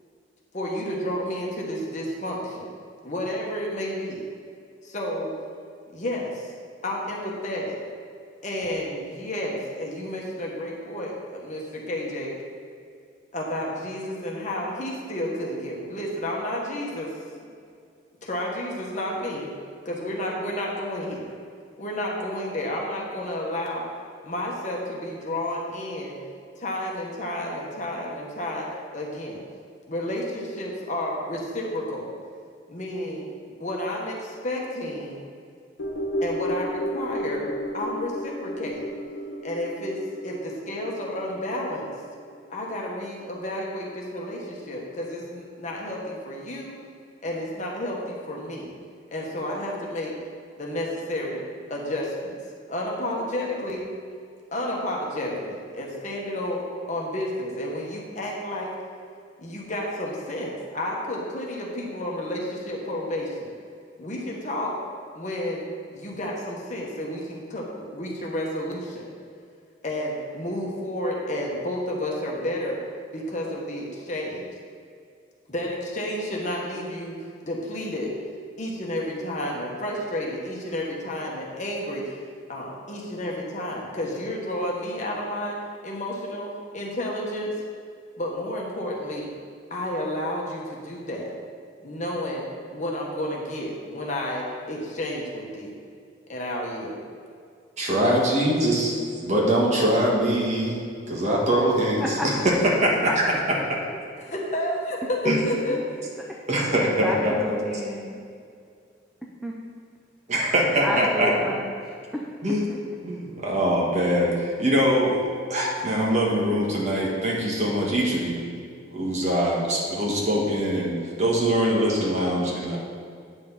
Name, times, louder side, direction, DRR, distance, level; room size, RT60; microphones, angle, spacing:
voice 1, 0.5-2.7 3.0-4.2 4.8-5.3 5.9-6.5 6.8-7.7 8.4-12.4 13.3-17.1 18.2-19.5 19.8-21.3 21.8-23.8 24.2-26.2 26.6-28.7 28.9-29.4 29.9-32.1 32.7-35.2 36.2-38.9 39.4-41.9 42.5-46.8 47.2-48.7 49.1-50.1 50.6-51.4 51.7-52.3 52.7-53.8 54.5-58.7 59.4-63.5 64.0-64.7 65.1-65.7 65.9-69.0 69.8-72.8 73.1-74.5 75.5-77.1 77.4-78.1 78.6-82.2 82.5-85.6 85.8-87.5 88.2-89.3 89.7-91.3 91.8-92.4 92.7-95.7 96.3-97.0 104.2-105.8, left 1 dB, 40° left, -2 dB, 1.3 m, -31 dB
sound 1, 35.8-44.2 44.5-44.6, equal, 85° left, 1.1 m, -34 dB
voice 2, 97.8-98.9 99.2-102.0 102.8-103.1 105.2-105.4 106.5-107.3 110.3-111.3 112.4-112.6 113.0-115.2 115.5-118.5 118.9-122.8, right 1 dB, 40° right, -3 dB, 1.5 m, -23 dB
voice 3, 106.2-108.2 109.4-109.5 110.8-112.8, equal, ahead, -2 dB, 0.6 m, -32 dB
8.9 x 6.7 x 4.0 m, 2.3 s
head